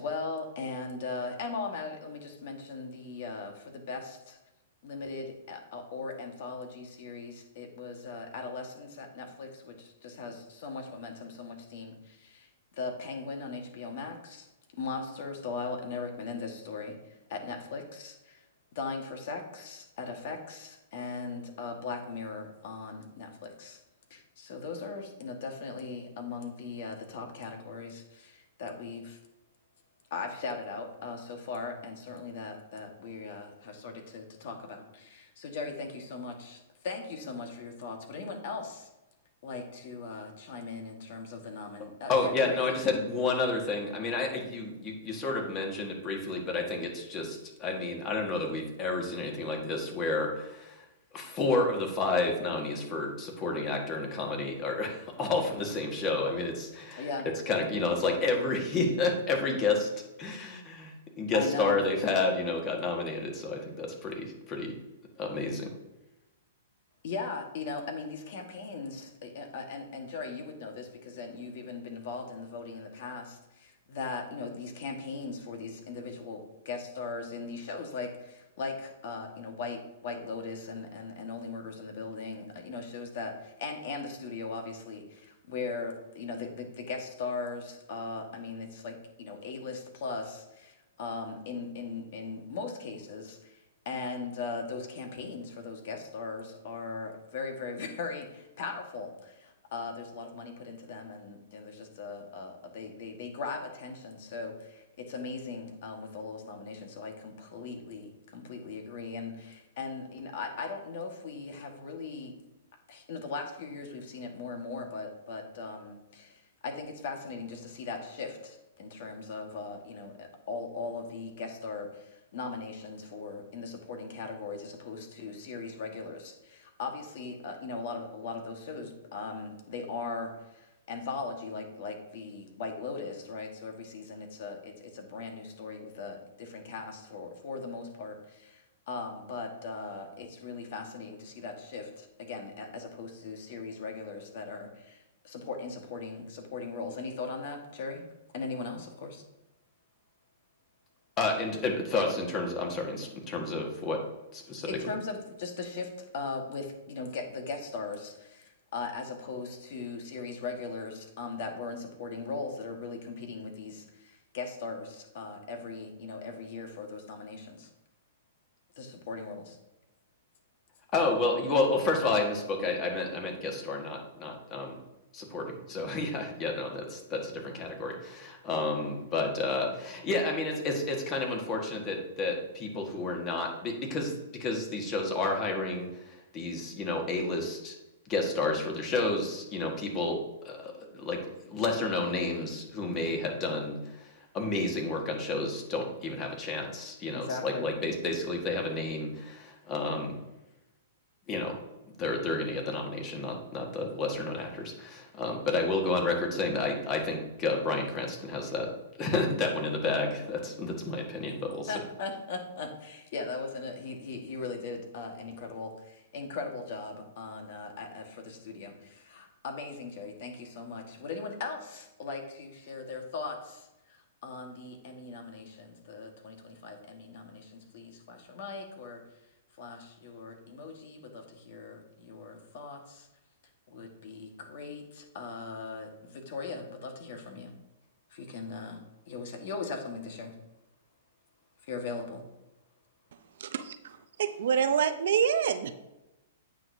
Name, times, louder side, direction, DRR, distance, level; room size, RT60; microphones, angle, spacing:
voice 1, 0.0-4.4 4.8-14.5 14.8-18.4 18.7-23.8 24.1-29.2 30.1-38.9 39.4-43.1 57.0-57.3 61.3-61.8 67.0-112.3 112.9-148.0 148.3-149.2 154.7-167.7 168.8-169.6 197.1-197.7 211.7-229.0 229.6-233.1 233.7-237.5 238.1-238.8 239.1-240.3 241.6-242.3, left 4 dB, 60° left, 4 dB, 1.5 m, -39 dB
voice 2, 42.1-50.8 51.1-57.1 57.5-59.9 60.2-64.8 65.2-65.7 151.2-154.0 154.3-154.9 170.9-174.8 175.1-187.7 188.1-190.2 190.4-200.2 201.3-201.5 202.0-208.7 209.0-211.7, left 3 dB, 25° left, 2 dB, 1.6 m, -30 dB
voice 3, 243.4-245.7, right 8 dB, 70° right, 11 dB, 0.6 m, -27 dB
8.9 x 6.3 x 2.7 m, 0.98 s
hypercardioid pair, 140°, 0 cm